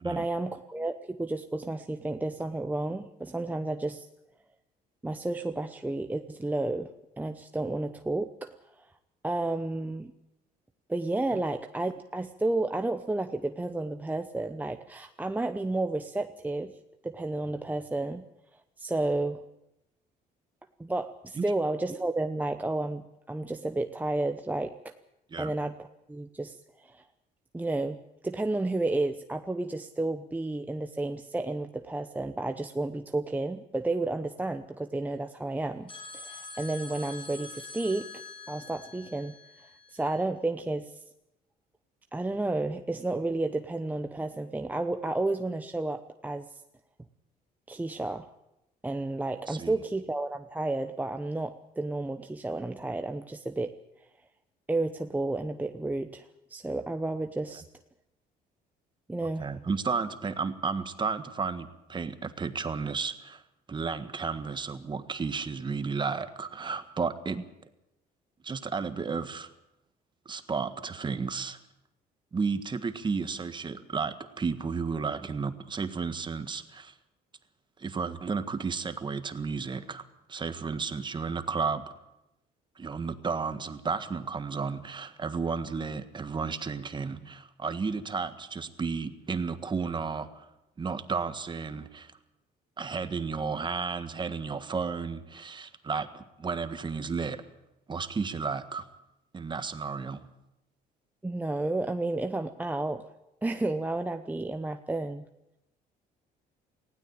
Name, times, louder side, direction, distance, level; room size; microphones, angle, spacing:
voice 1, 0.0-4.1 5.0-6.9 7.2-8.5 9.2-10.1 10.9-16.7 17.0-18.2 18.8-19.4 20.8-24.9 25.4-27.0 27.5-38.1 38.5-39.3 39.9-41.0 42.1-46.6 47.7-48.3 48.8-53.7 54.7-56.2 56.5-57.6 59.1-59.5 67.3-67.4 101.2-103.0 103.4-105.2, right 2 dB, 10° right, 0.8 m, -31 dB
sound 1, 35.9-40.2, left 3 dB, 30° left, 2.9 m, -45 dB
voice 2, 59.4-63.4 63.7-67.4 68.4-69.5 70.2-71.6 72.3-76.9 77.8-80.0 80.3-81.9 82.8-90.4 90.8-92.1 92.8-97.4 97.9-98.9 99.3-100.2, right 5 dB, 25° right, 1.6 m, -33 dB
19.5 x 16.0 x 8.8 m
cardioid pair, 110°, 17 cm